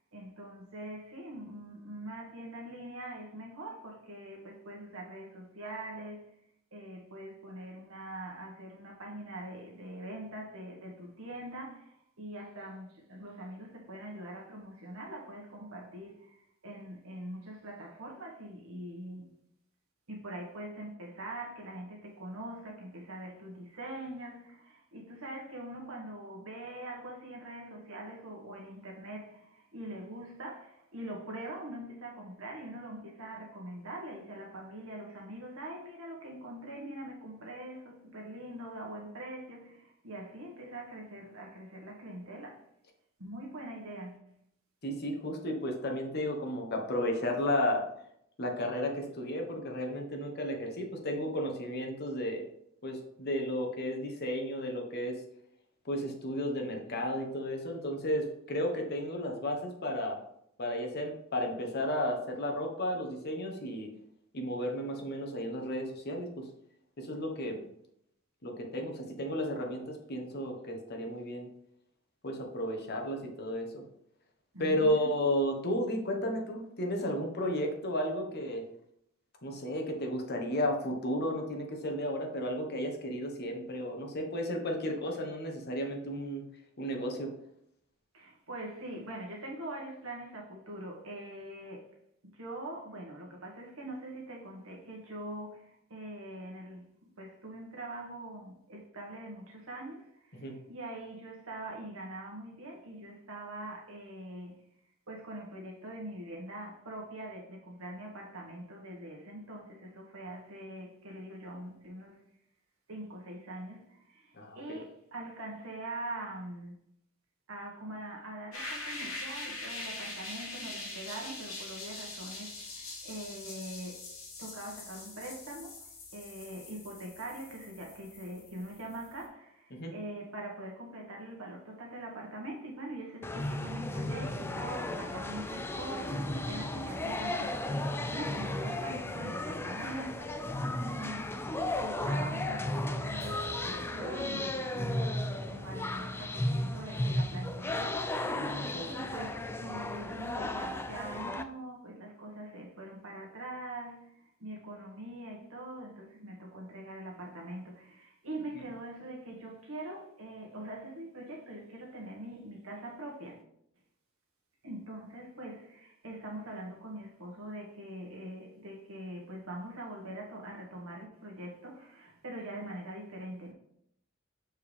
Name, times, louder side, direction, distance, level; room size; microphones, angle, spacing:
voice 1, 0.1-6.3 6.7-19.3 20.1-42.6 43.2-44.3 74.5-75.1 88.1-91.9 92.3-104.6 105.1-112.2 112.9-116.8 117.5-124.1 124.4-137.5 138.1-140.4 140.8-148.5 148.9-163.4 164.6-173.5, right 1 dB, 85° right, 1.6 m, -43 dB
voice 2, 44.8-47.8 48.4-52.4 52.8-55.2 55.8-60.2 60.6-63.9 64.3-66.5 67.0-67.6 68.4-71.5 72.2-73.8 74.6-78.6 79.4-86.4 86.8-87.3 100.4-100.5 114.3-114.8 129.7-129.9 148.2-148.9, left 1 dB, 50° left, 1.1 m, -33 dB
sound 1, 118.5-129.2, left 2 dB, 90° left, 2.1 m, -43 dB
sound 2, 133.2-151.4, left 1 dB, 10° left, 0.3 m, -34 dB
Keyboard (musical), 143.2-148.3, equal, 50° right, 1.4 m, -50 dB
6.8 x 4.6 x 3.4 m
head